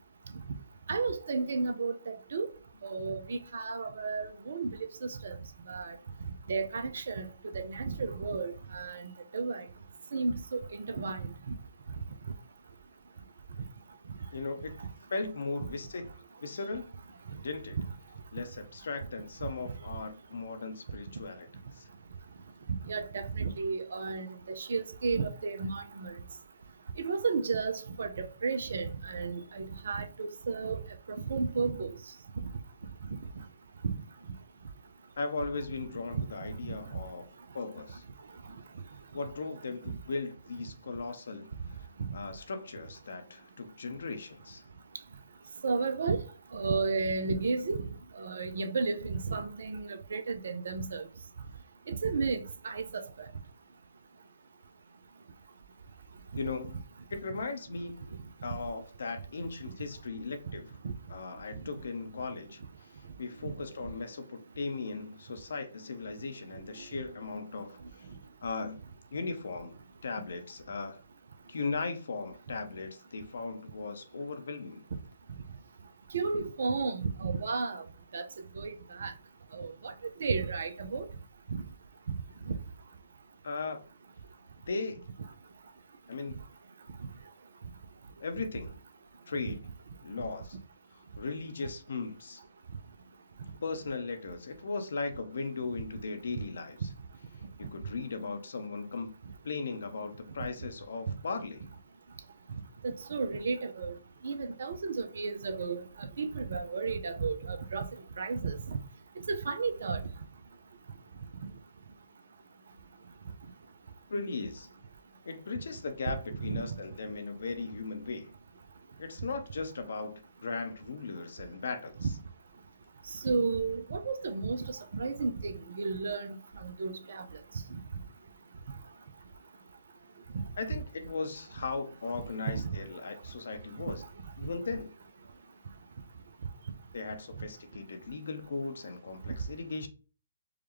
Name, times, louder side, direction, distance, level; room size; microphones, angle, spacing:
voice 1, 0.9-2.5 2.8-4.7 5.0-5.4 5.7-5.9 6.5-7.2 7.5-9.0 9.3-9.6 10.1-10.6 10.9-11.2 22.9-26.1 27.0-30.8 31.3-31.9 33.8-33.9 36.1-36.2 45.6-46.2 46.5-47.8 48.2-51.0 51.9-52.8 63.4-63.5 76.1-77.8 78.1-78.3 78.6-79.1 79.5-79.7 80.2-81.1 81.5-81.6 102.8-103.9 104.2-105.8 106.2-107.8 108.2-108.8 109.3-110.0 116.5-116.6 122.0-122.1 123.2-127.2 130.3-130.4 132.6-132.7, right 4 dB, 65° right, 0.6 m, -32 dB
voice 2, 14.3-14.7 15.1-16.1 16.4-16.8 17.4-17.8 18.3-21.5 21.7-21.8 35.2-38.0 39.1-41.5 42.1-44.6 56.4-56.8 57.1-60.7 61.1-62.6 63.2-68.1 68.4-68.8 69.1-69.8 70.0-71.0 71.5-74.9 83.4-83.8 84.6-85.0 86.1-86.4 88.2-88.7 89.3-89.6 90.0-90.6 91.2-92.4 93.6-96.9 97.6-99.1 99.4-101.6 114.1-114.7 115.2-118.3 119.0-122.1 130.6-134.0 134.4-134.9 136.9-139.9, left 4 dB, 70° left, 0.8 m, -37 dB
4.9 x 2.3 x 3.0 m
hypercardioid pair, 140°, 0 cm